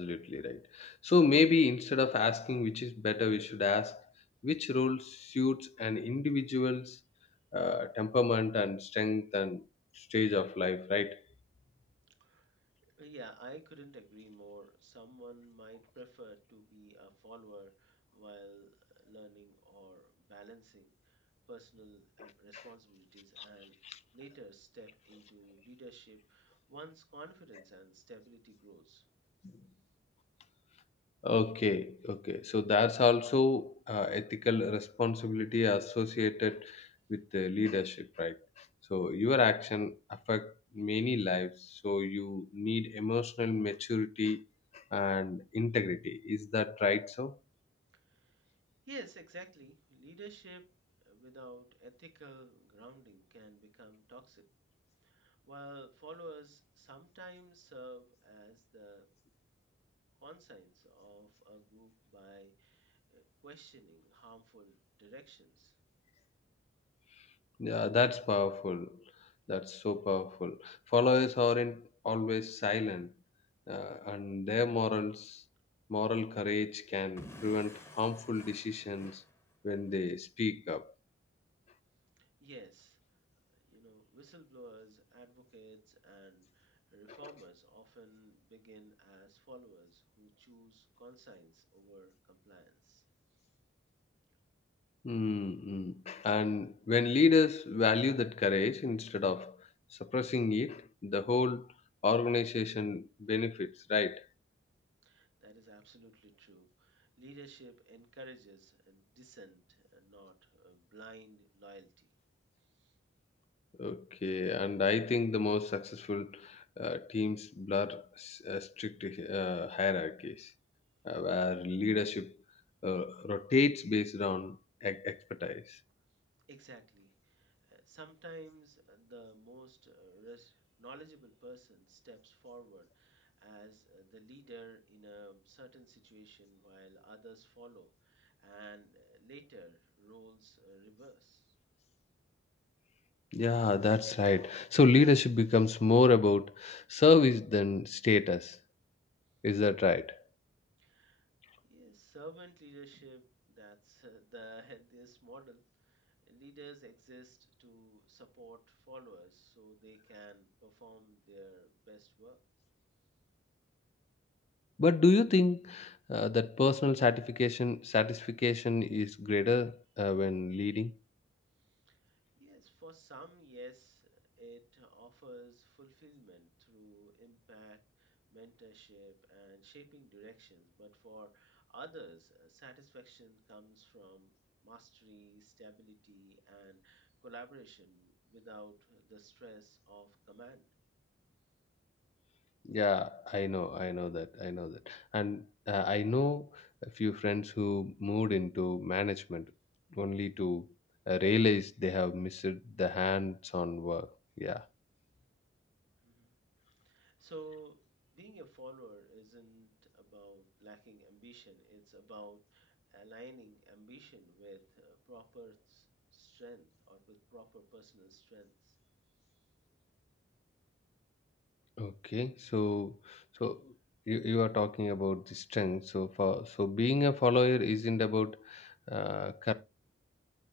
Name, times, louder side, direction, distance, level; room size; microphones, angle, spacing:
voice 1, 0.0-4.0 4.4-7.0 7.5-9.6 10.0-11.2 22.5-22.6 23.4-23.5 23.8-24.0 31.2-38.7 38.9-44.4 44.7-47.3 67.6-69.0 69.5-73.1 73.7-75.4 75.9-79.2 79.6-80.9 95.0-99.6 100.0-101.7 102.0-104.2 113.8-120.5 121.0-122.3 122.8-125.8 143.3-148.6 149.4-150.2 164.8-170.9 192.6-199.4 200.0-200.6 201.1-204.1 204.4-204.7 221.8-223.7 224.1-229.5, left 4 dB, 35° left, 0.3 m, -30 dB
voice 2, 12.2-12.5 12.8-23.7 24.1-29.0 48.1-48.5 48.9-50.7 51.0-54.4 55.0-59.1 60.2-65.7 82.2-83.0 83.7-93.0 105.0-112.1 112.8-112.9 126.5-141.5 150.8-151.2 151.7-153.2 153.5-162.4 171.9-174.1 174.4-184.3 184.6-190.7 206.0-206.3 206.8-207.8 208.1-215.9 216.1-218.8, right 2 dB, 75° right, 1.4 m, -53 dB
Explosion / Shatter, 77.2-79.9, left 1 dB, 15° left, 1.0 m, -52 dB
7.6 x 7.4 x 2.7 m
head